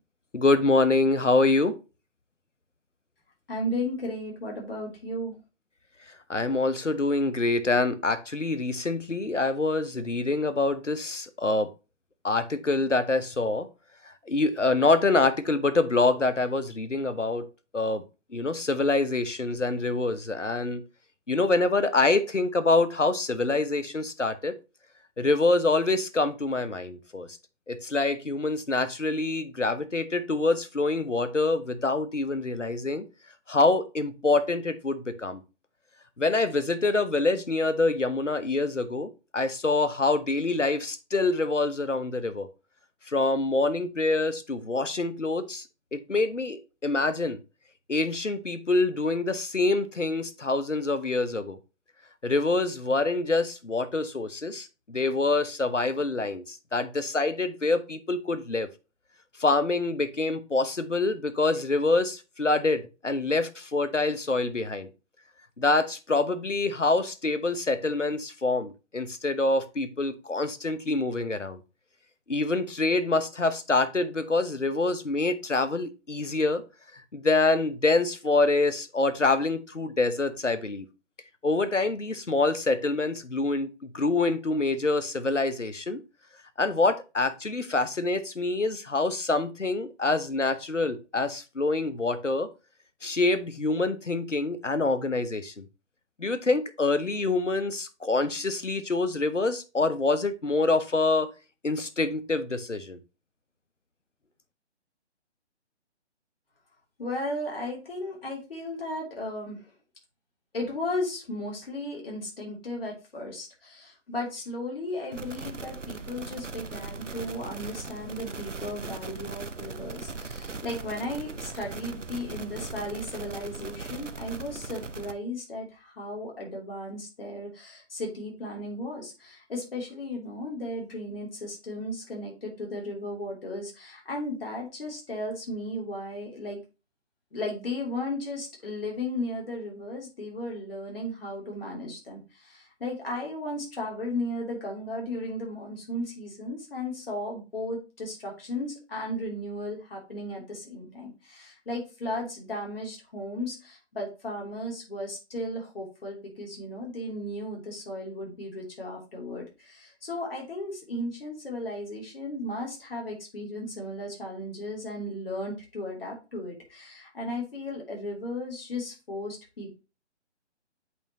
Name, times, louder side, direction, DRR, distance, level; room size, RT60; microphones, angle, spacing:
voice 1, 0.3-1.7 6.3-11.7 12.2-13.7 14.3-17.4 17.7-18.0 18.3-20.8 21.3-24.5 25.2-27.3 27.7-33.0 33.5-35.4 36.2-42.5 43.1-45.6 45.9-47.4 47.9-51.6 52.2-58.7 59.4-64.9 65.6-71.6 72.3-76.6 77.1-80.8 81.4-86.0 86.6-92.5 93.0-95.6 96.2-101.3 101.6-103.0, left 3 dB, 85° left, 12 dB, 1.1 m, -26 dB
voice 2, 3.5-5.3 107.0-109.6 110.5-136.6 137.3-169.8, left 1 dB, 50° left, -1 dB, 3.4 m, -35 dB
sound 1, 115.1-125.1, right 3 dB, 90° right, 0.8 m, -39 dB
8.3 x 5.6 x 3.1 m, 0.30 s
figure-of-eight pair, 140°, 36 cm